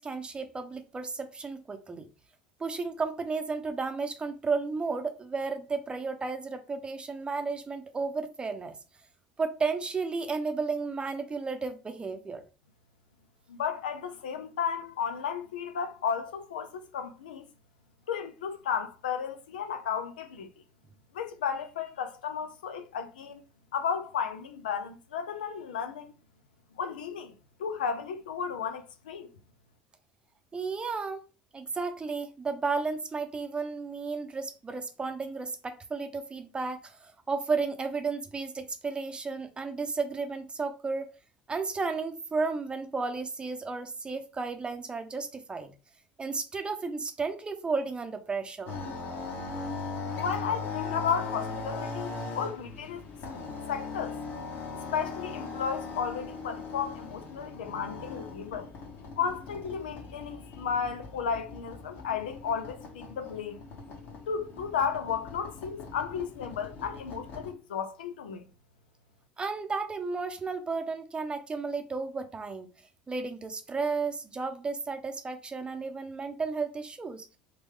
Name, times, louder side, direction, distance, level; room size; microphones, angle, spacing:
voice 1, 0.0-2.1 2.6-8.8 9.4-12.4 30.5-31.2 31.5-41.1 41.5-45.7 46.2-48.8 69.4-72.7 73.1-77.3, right 4 dB, 20° right, 0.7 m, -33 dB
voice 2, 13.5-17.5 18.1-20.5 21.1-23.4 23.7-26.1 26.8-27.3 27.6-29.3 50.2-53.0 53.7-54.2 54.9-58.7 59.2-63.6 64.3-68.4, left 7 dB, 75° left, 0.5 m, -33 dB
sound 1, 48.7-67.5, left 4 dB, 50° left, 1.3 m, -39 dB
3.3 x 3.1 x 3.5 m
figure-of-eight pair, 70°, 5 cm